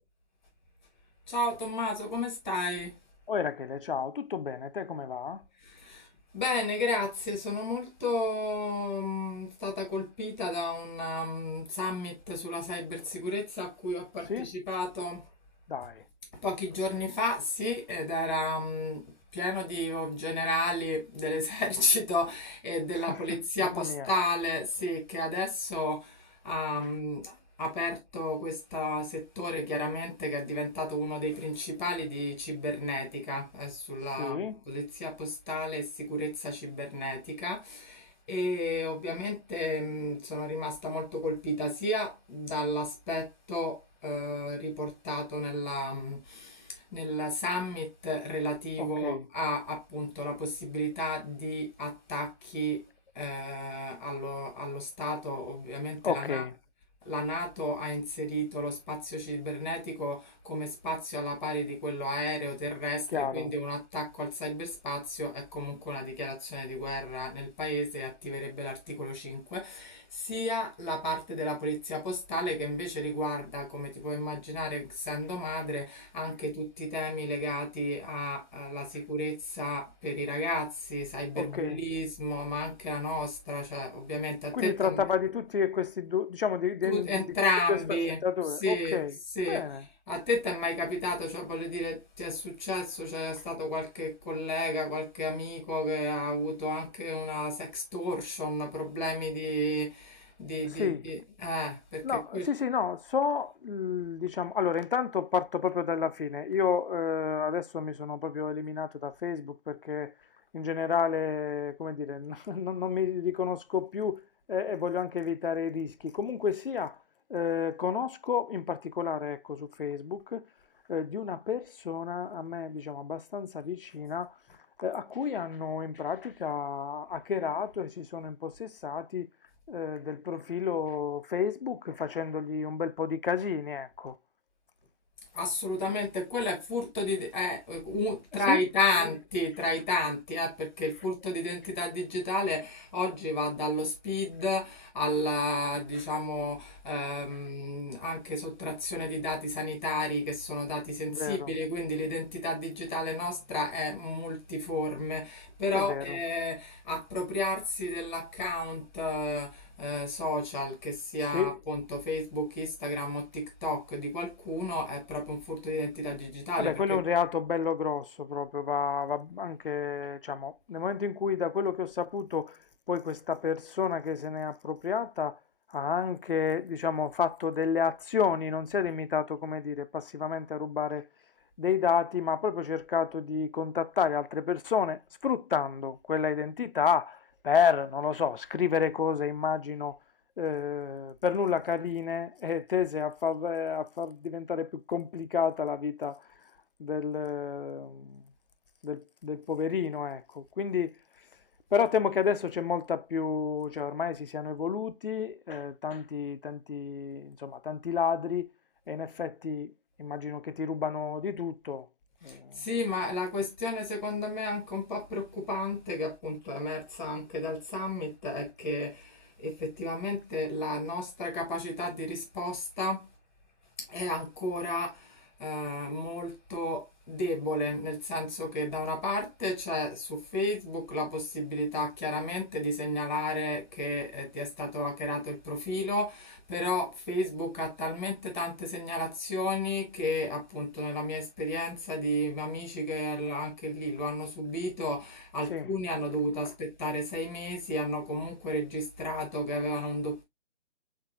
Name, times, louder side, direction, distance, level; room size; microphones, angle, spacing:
voice 1, 1.3-2.9 5.6-6.1 6.3-15.2 16.4-19.0 19.3-52.9 53.1-56.4 57.0-85.0 86.8-102.5 135.3-167.0 212.2-223.1 223.9-250.2, left 1 dB, 15° left, 1.0 m, -32 dB
voice 2, 3.3-5.4 14.3-14.5 15.7-16.0 22.9-24.1 34.2-34.6 48.8-49.2 56.0-56.5 63.1-63.5 81.4-81.8 84.5-87.3 87.7-87.8 88.2-89.1 89.5-89.9 100.8-101.0 102.0-110.1 110.5-114.2 114.5-117.0 117.3-120.5 120.9-124.3 124.8-129.3 129.7-134.2 138.4-138.6 151.1-151.5 155.7-156.2 161.3-161.5 166.6-172.6 172.9-175.4 175.7-181.1 181.6-190.0 190.4-196.2 196.8-198.2 198.8-201.0 201.7-208.5 208.9-209.7 210.0-211.9 212.2-212.6 245.5-245.7, left 7 dB, 55° left, 0.4 m, -30 dB
6.9 x 2.6 x 2.4 m
figure-of-eight pair, 150°, 35 cm